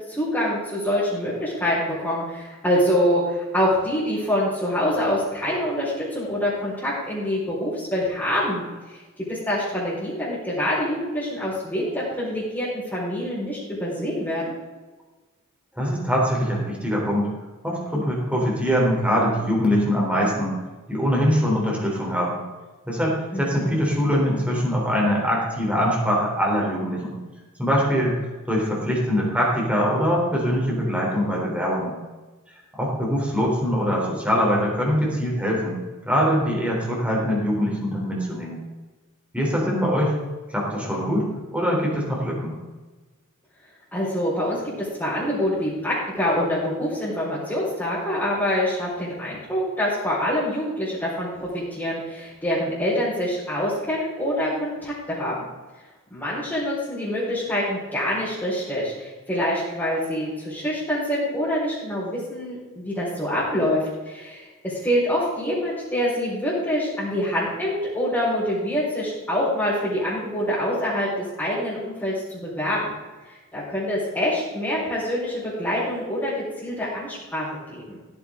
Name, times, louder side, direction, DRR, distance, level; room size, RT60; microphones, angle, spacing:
voice 1, 0.1-14.5 23.3-23.7 43.9-55.5 56.1-72.9 73.5-78.0, equal, 10° left, -11 dB, 4.6 m, -25 dB
voice 2, 15.8-17.3 17.6-20.6 20.9-22.4 22.9-27.1 27.6-31.9 32.7-35.8 36.1-38.6 39.3-40.1 40.5-42.6, equal, 5° right, -3 dB, 3.8 m, -23 dB
16.0 x 9.8 x 3.9 m, 1.2 s
head